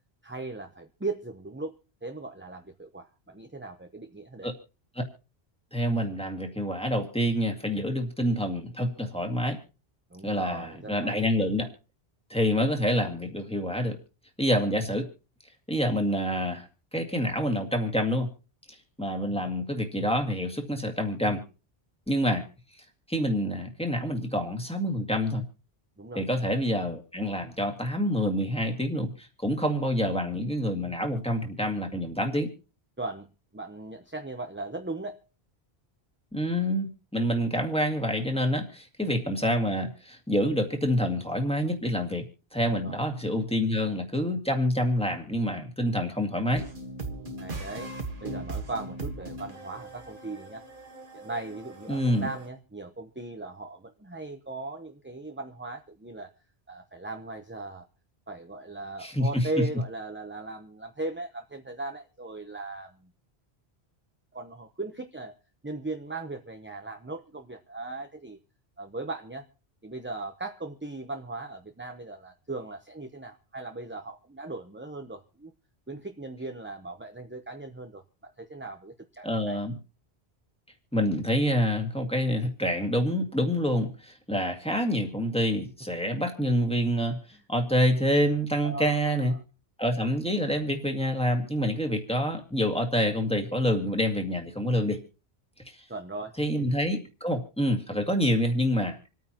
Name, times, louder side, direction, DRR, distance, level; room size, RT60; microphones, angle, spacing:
voice 1, 0.2-1.8 2.0-4.5 10.1-11.3 26.0-26.2 33.0-33.3 33.5-35.2 42.7-43.0 47.4-47.9 48.2-50.6 51.1-56.3 56.7-57.9 58.3-63.1 64.3-65.4 65.6-68.4 68.8-69.4 69.8-75.5 75.9-79.6 88.6-89.4 95.9-96.3, right 2 dB, 10° right, 5 dB, 0.8 m, -38 dB
voice 2, 5.7-9.6 10.2-11.7 12.3-14.0 14.4-15.1 15.7-16.7 16.9-18.3 19.0-21.4 22.1-22.4 23.1-25.4 26.2-32.5 36.3-42.2 42.5-46.6 51.9-52.3 59.0-59.6 79.2-79.8 80.9-87.2 87.5-89.3 89.8-95.0 96.4-99.0, equal, 5° left, 4 dB, 2.0 m, -27 dB
sound 1, 46.6-52.5, right 2 dB, 55° right, 1.8 m, -39 dB
27.0 x 9.3 x 2.9 m, 0.34 s
omnidirectional pair, 1.1 m